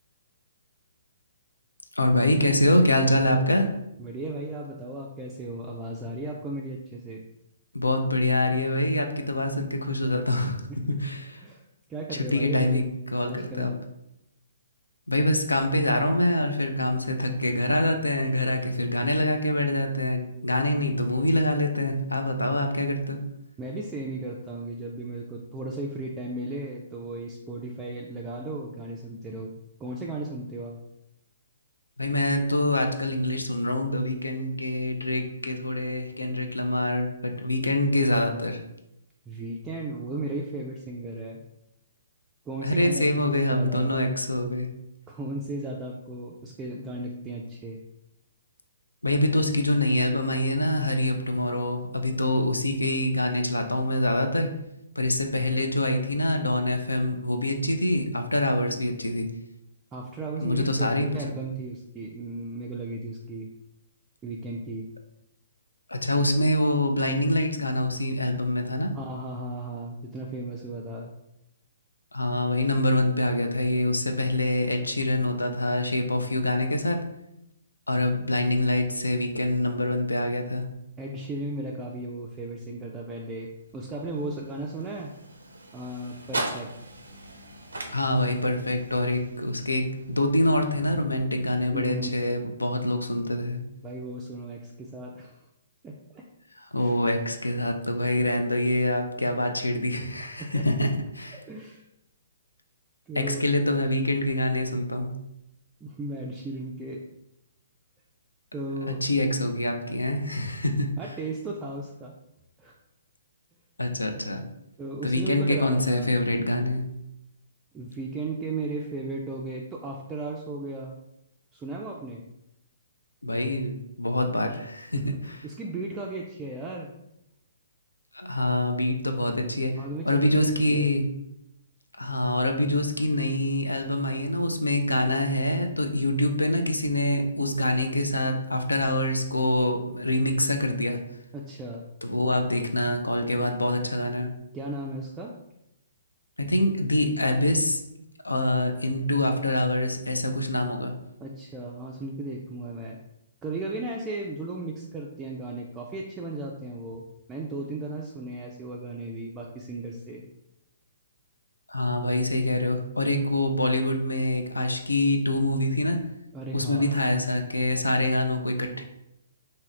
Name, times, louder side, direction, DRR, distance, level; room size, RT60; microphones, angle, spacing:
voice 1, 2.0-3.7 7.7-10.6 10.9-11.4 12.1-12.8 13.1-13.7 15.1-23.2 32.0-38.6 42.6-44.7 49.0-54.5 55.0-59.3 60.4-61.4 65.9-68.9 72.1-77.0 77.9-80.6 87.9-93.6 96.7-100.9 101.1-101.4 103.2-105.1 108.8-110.9 113.8-114.4 115.0-116.8 123.2-125.4 128.1-129.7 130.0-131.0 132.0-141.0 142.0-144.3 146.4-147.8 148.2-150.9 161.7-166.0 166.5-168.8, left 1 dB, 85° left, 5 dB, 0.4 m, -25 dB
voice 2, 4.0-7.2 10.7-10.9 11.4-11.6 11.9-12.8 13.2-13.8 23.6-29.5 29.8-30.8 39.3-41.4 42.5-44.0 45.1-47.8 59.9-63.5 64.2-64.9 68.9-71.1 81.0-85.1 85.7-86.7 91.7-92.4 93.8-95.4 95.8-96.2 96.8-96.9 100.4-100.7 101.3-101.8 103.1-103.5 105.8-107.0 108.5-109.0 111.0-112.1 112.6-112.7 114.8-116.1 117.7-120.9 121.5-122.3 124.9-126.9 129.6-130.9 141.3-141.9 144.5-145.3 151.2-153.0 153.4-160.2 166.3-167.0, right 2 dB, 15° right, -2 dB, 0.3 m, -35 dB
sound 1, 83.3-91.6, right 2 dB, 80° right, 0.4 m, -40 dB
2.7 x 2.4 x 3.1 m, 0.83 s
figure-of-eight pair, 125°, 0 cm